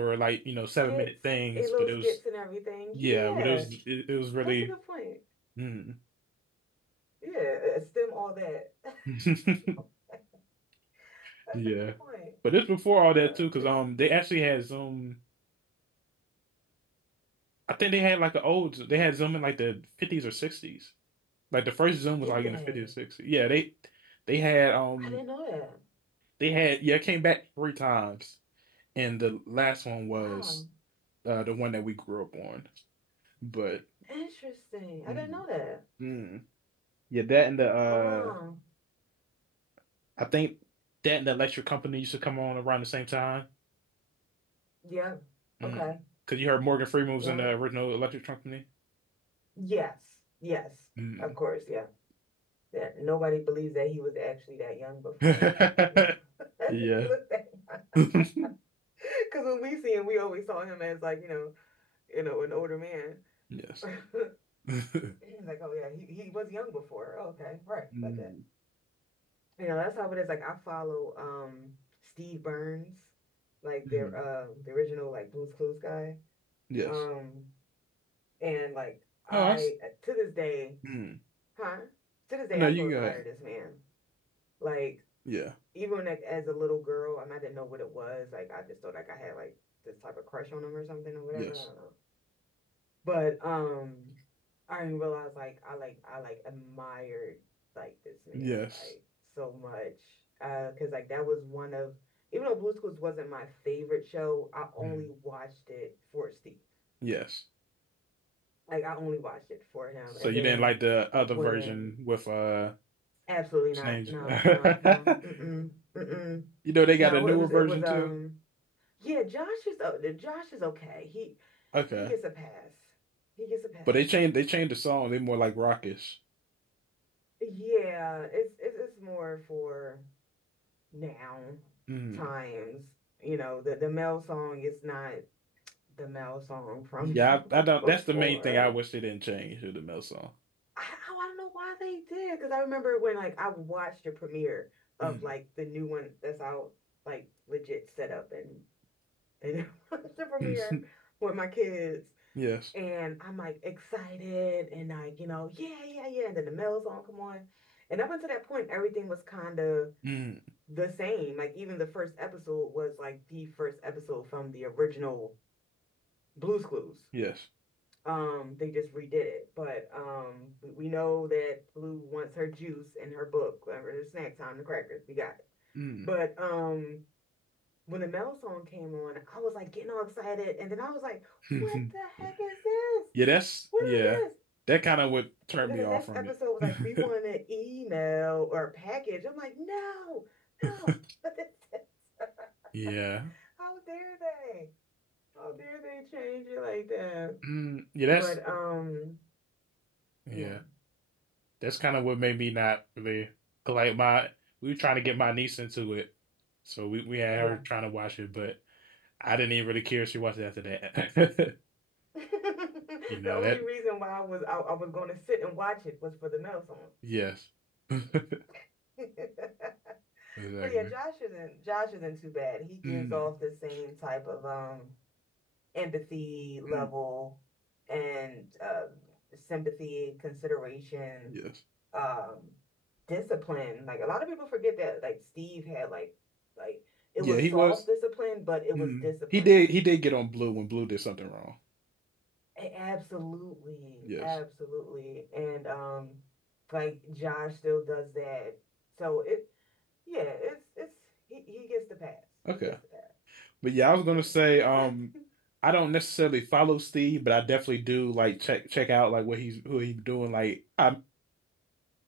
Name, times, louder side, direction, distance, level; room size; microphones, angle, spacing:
voice 1, 0.0-1.6 1.9-2.1 2.9-4.7 5.6-5.9 9.1-9.6 11.2-11.9 12.4-15.1 17.8-20.9 21.5-23.7 24.0-25.2 26.4-28.3 29.0-30.6 31.2-32.6 33.4-33.8 35.1-35.2 36.0-36.4 37.1-38.3 40.2-40.5 41.0-43.4 45.6-45.8 46.3-48.6 51.0-51.2 55.2-56.1 56.7-57.1 57.9-58.5 63.5-63.8 64.7-65.1 67.9-68.4 76.7-77.0 79.3-79.7 80.9-81.1 82.5-83.2 85.3-85.5 91.3-91.7 98.3-98.9 104.8-104.9 107.0-107.4 110.1-112.7 113.8-115.4 116.7-118.1 121.7-122.1 123.9-126.2 131.9-132.2 137.0-140.2 145.0-145.2 150.4-150.8 152.4-152.7 160.0-160.4 167.1-167.5 175.8-176.1 181.4-181.9 183.2-184.2 184.7-186.0 186.6-186.8 190.9-191.0 192.7-193.3 197.4-198.3 200.3-200.6 201.6-203.3 203.7-204.3 204.6-206.0 206.7-208.5 208.8-208.9 209.2-211.5 213.1-213.5 217.1-217.5 217.9-218.2 220.4-220.7 222.8-223.2 226.7-226.9 231.3-231.5 237.2-237.8 238.8-239.0 239.3-241.5 244.0-244.4 252.4-252.7 253.3-255.1 255.6-261.0, right 4 dB, 30° right, 0.8 m, -28 dB
voice 2, 1.5-3.7 4.4-5.2 7.2-9.2 10.1-10.2 11.0-12.3 13.1-13.4 22.2-22.9 25.0-25.8 30.2-30.7 34.1-35.8 37.9-38.6 44.8-45.3 45.6-46.0 47.2-47.5 49.6-50.0 50.4-50.7 51.2-51.9 52.7-55.5 56.6-57.4 57.7-57.8 59.0-61.5 62.1-63.2 63.8-64.3 65.0-68.3 69.6-71.7 72.2-72.9 73.6-76.2 76.8-77.5 78.4-78.9 79.3-80.8 81.6-81.9 82.3-83.8 84.6-85.0 85.7-89.5 89.9-91.9 93.0-94.2 94.7-97.4 97.8-99.0 99.4-101.9 102.3-106.5 108.7-110.7 111.2-111.9 113.3-116.5 117.0-118.3 119.0-121.3 122.0-122.7 123.4-123.9 127.4-130.1 130.9-131.6 132.1-132.9 133.2-135.2 136.0-137.2 137.8-138.7 140.8-144.6 145.0-146.7 147.1-148.6 149.4-152.0 152.7-157.4 157.9-159.9 160.7-165.3 166.4-167.0 168.0-175.4 176.0-177.0 177.9-183.1 183.7-184.3 185.6-190.2 190.6-190.9 191.2-191.8 192.2-192.5 192.8-192.9 193.3-194.7 195.3-197.4 198.1-199.2 200.3-200.7 207.4-207.6 212.1-216.9 218.5-218.6 219.0-224.9 225.7-227.3 227.9-229.0 229.5-231.4 231.9-232.6 233.1-236.1 236.6-236.8 237.1-239.5 242.6-246.2 246.7-248.6 249.0-249.4 250.1-250.9 251.3-252.2 252.5-253.0 254.1-254.2 254.8-254.9 255.1-255.2, left 2 dB, ahead, 4.2 m, -35 dB
7.2 x 4.4 x 3.5 m
supercardioid pair, 45°, 31 cm